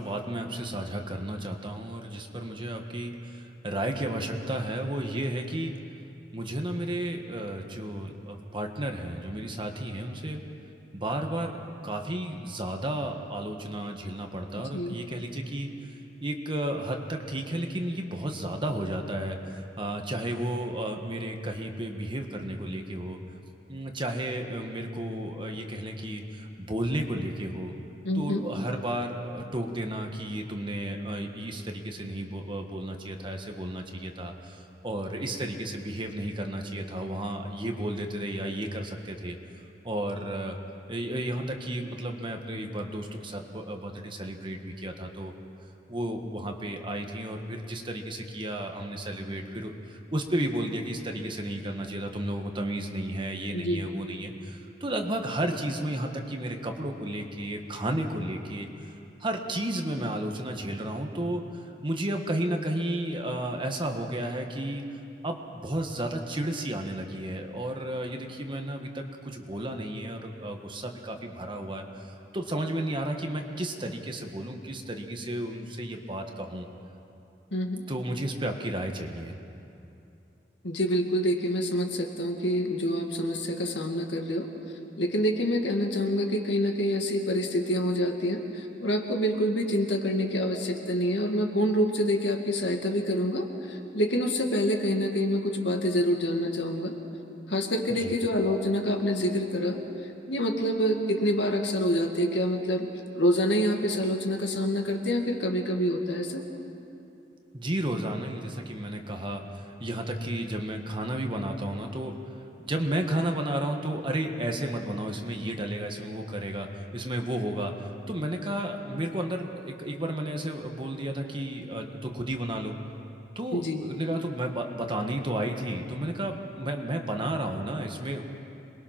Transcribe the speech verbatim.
बात मैं आपसे साझा करना चाहता हूँ और जिस पर मुझे आपकी राय की आवश्यकता है वो ये है कि मुझे ना मेरे अ, जो पार्टनर हैं, जो मेरी साथी हैं, उनसे बार-बार काफ़ी ज़्यादा आलोचना झेलना पड़ता है और ये जी, कह लीजिए कि एक अ, हद तक ठीक है लेकिन ये बहुत ज़्यादा हो जाता है। अ, चाहे वो अ, मेरे कहीं पे बिहेव करने को लेके हो, उम, चाहे अ, मेरे को अ, ये कह लें कि बोलने को लेके हो, हुँ, तो हुँ, हर बार टोक देना कि ये तुमने अ, इस तरीके से नहीं बो अ, बोलना चाहिए था, ऐसे बोलना चाहिए था और इस तरीके से बिहेव नहीं करना चाहिए था, वहाँ ये बोल देते थे या ये कर सकते थे। और अ, य यहाँ तक कि मतलब मैं अपने एक बार दोस्तों के साथ ब बर्थडे सेलिब्रेट भी किया था, तो वो वहाँ पे आई थीं और फिर जिस तरीके से किया हमने सेलिब्रेट, फिर उस पे भी बोल दिया कि इस तरीके से नहीं करना चाहिए था, तुम लोगों को तमीज़ नहीं है, ये नहीं है, जी, वो नहीं है। तो लगभग हर चीज़ में, यहाँ तक कि मेरे कपड़ों को लेके, खाने को लेके, हर चीज़ में मैं आलोचना झेल रहा हूँ। तो मुझे अब कहीं न कहीं अ, ऐसा हो गया है कि अब बहुत ज़्यादा चिढ़-सी आने लगी है और अ, ये देखिए मैंने अभी तक कुछ बोला नहीं है और अ, गुस्सा भी काफ़ी भरा हुआ है। तो समझ में नहीं आ रहा कि मैं किस तरीके से बोलूँ, किस तरीके से उनसे ये बात कहूँ? हुँ, हुँ। तो मुझे इस पे आपकी राय चाहिए। जी, बिल्कुल देखिए, मैं समझ सकता हूँ कि जो आप समस्या का सामना कर रहे हो। लेकिन देखिए, मैं कहना चाहूँगा कि कहीं न कहीं ऐसी परिस्थितियाँ हो जाती हैं और आपको बिल्कुल भी चिंता करने की आवश्यकता नहीं है और मैं पूर्ण रूप से देखिए आपकी सहायता भी करूँगा। लेकिन उससे पहले कहीं न कहीं मैं कुछ बातें ज़रूर जानना चाहूँगा। ख़ास करके जी। देखिए, जो आलोचना का आपने ज़िक्र करा, ये मतलब कितनी बार अक्सर हो जाती है? क्या मतलब रोज़ाना ही आप इस आलोचना का सामना करते हैं या फिर कभी-कभी होता है ऐसा? जी, रोज़ाना ही जैसा कि मैंने कहा, यहाँ तक कि जब मैं खाना भी बनाता हूँ ना, तो जब मैं खाना बना रहा हूँ तो अरे! ऐसे मत बनाओ, इसमें ये डलेगा, इसमें वो करेगा, इसमें वो होगा। तो मैंने कहा मेरे को अंदर एक एक बार मैंने ऐसे बोल दिया था कि अ, तो खुद ही बना लो। तो जी। उन्होंने कहा तो मैं ब बताने ही तो आई थी। तो मैंने कहा मैं मैं बना रहा हूँ ना, इसमें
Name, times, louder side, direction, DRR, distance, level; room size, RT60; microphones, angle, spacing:
voice 1, 0.0-5.8 6.3-10.4 10.9-23.2 23.7-27.7 28.1-39.4 39.8-40.6 40.9-45.3 45.9-58.9 59.2-64.8 65.2-76.6 77.9-79.4 97.9-98.1 107.5-112.2 112.6-122.7 123.3-128.2, right 1 dB, 25° right, 4 dB, 1.5 m, -33 dB
voice 2, 28.0-28.5 53.5-53.9 77.5-77.8 80.6-84.5 85.0-96.9 97.5-99.8 100.3-102.9 103.1-106.4 123.5-123.8, equal, 80° left, 3 dB, 2.1 m, -27 dB
26.5 x 21.0 x 5.9 m, 2.7 s
head